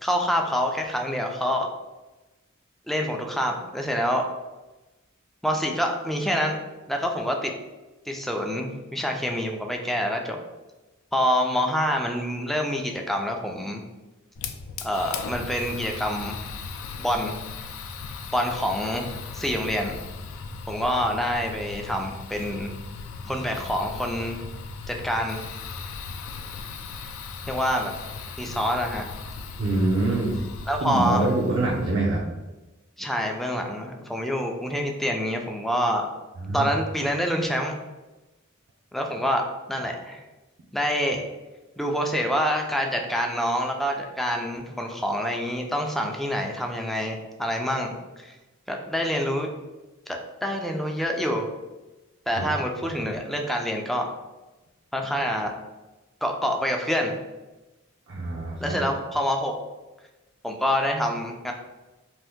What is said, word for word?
เข้าคาบเขาแค่ครั้งเดียวเขาเล่นผมทุกคาบแล้วเสร็จแล้วมสี่ก็มีแค่นั้นแล้วก็ผมก็ติดติดศูนย์วิชาเคมีผมก็ไปแก้แล้วก็จบพอมห้ามันเริ่มมีกิจกรรมแล้วผมเอ่อมันเป็นกิจกรรมบอลบอลของสี่โรงเรียนผมก็ได้ไปทำเป็นคนแบกของคนจัดการเรียกว่าแบบรีซอสนะฮะอืมแล้วพอเบื้องหลังใช่ไหมครับใช่เบื้องหลังผมอยู่กรุงเทพคริสเตียนอย่างเงี้ยผมก็ตอนนั้นปีนั้นได้ลุ้นแชมป์แล้วผมก็นั่นแหละได้ดูโปรเซสว่าการจัดการน้องแล้วก็จัดการขนของอะไรอย่างนี้ต้องสั่งที่ไหนทำยังไงอะไรมั่งก็ได้เรียนรู้ก็ได้เรียนรู้เยอะอยู่แต่ถ้าหมดพูดถึงเรื่องการเรียนก็ค่อนข้างเกาะเกาะไปกับเพื่อนแล้วเสร็จแล้วพอมหกผมก็ได้ทำ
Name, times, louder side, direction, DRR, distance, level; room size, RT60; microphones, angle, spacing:
voice 1, 0.0-1.7 2.9-4.3 5.4-6.6 6.9-7.5 8.1-10.4 11.1-13.8 14.8-16.4 17.0-17.4 18.3-19.1 19.3-20.0 20.7-22.7 23.3-24.4 24.9-25.4 27.5-27.9 28.4-29.0 30.7-31.2 33.0-36.1 36.5-37.7 38.9-40.2 40.7-41.2 41.8-48.3 48.7-49.5 50.1-51.4 52.3-54.1 54.9-55.5 56.2-57.2 58.6-59.5 60.4-61.5, equal, ahead, 2 dB, 0.3 m, -26 dB
Fire, 14.4-32.0, left 4 dB, 80° left, 0.3 m, -37 dB
voice 2, 29.6-30.3 30.8-32.2 36.4-36.7 52.4-52.5 58.1-58.8, right 2 dB, 65° right, -3 dB, 0.5 m, -25 dB
2.7 x 2.5 x 3.4 m, 1.1 s
head